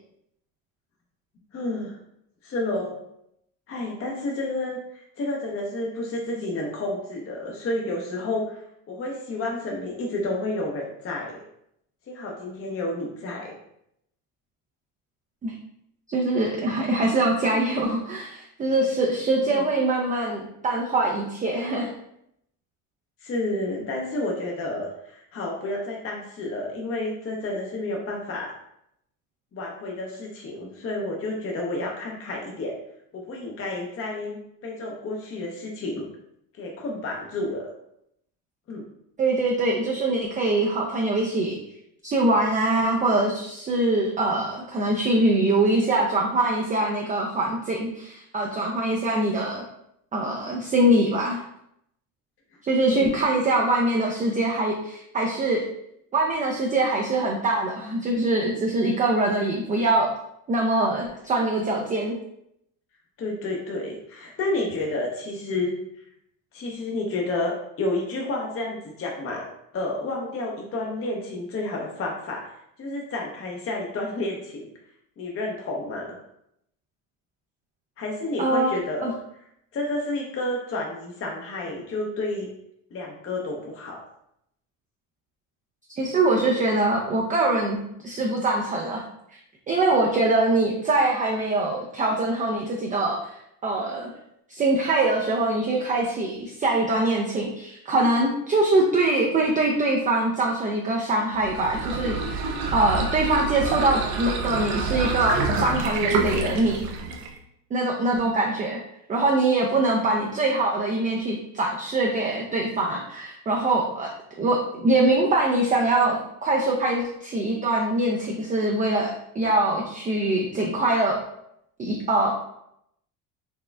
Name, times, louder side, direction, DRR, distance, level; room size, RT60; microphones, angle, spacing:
voice 1, 1.5-2.0 2.4-3.0 3.7-11.4 12.1-13.5 19.4-19.7 23.2-28.5 29.5-32.8 33.1-36.1 36.5-37.7 38.7-38.8 52.9-53.1 63.2-65.7 66.5-69.5 69.7-74.7 75.2-76.2 78.0-79.1 79.7-82.5 82.9-84.0, left 2 dB, 35° left, -1 dB, 0.6 m, -30 dB
voice 2, 16.1-21.9 39.2-41.6 42.0-49.6 50.1-51.4 52.6-55.6 56.1-60.1 60.5-62.1 78.4-78.7 79.0-79.1 86.0-89.0 89.3-89.4 89.7-94.1 94.5-106.8 107.7-108.8 109.1-114.1 114.4-121.2 121.8-122.3, right 2 dB, 20° right, 0 dB, 0.4 m, -23 dB
sound 1, 101.3-107.4, right 4 dB, 85° right, 0.6 m, -27 dB
4.2 x 2.3 x 2.2 m, 0.77 s
supercardioid pair, 90°, 41 cm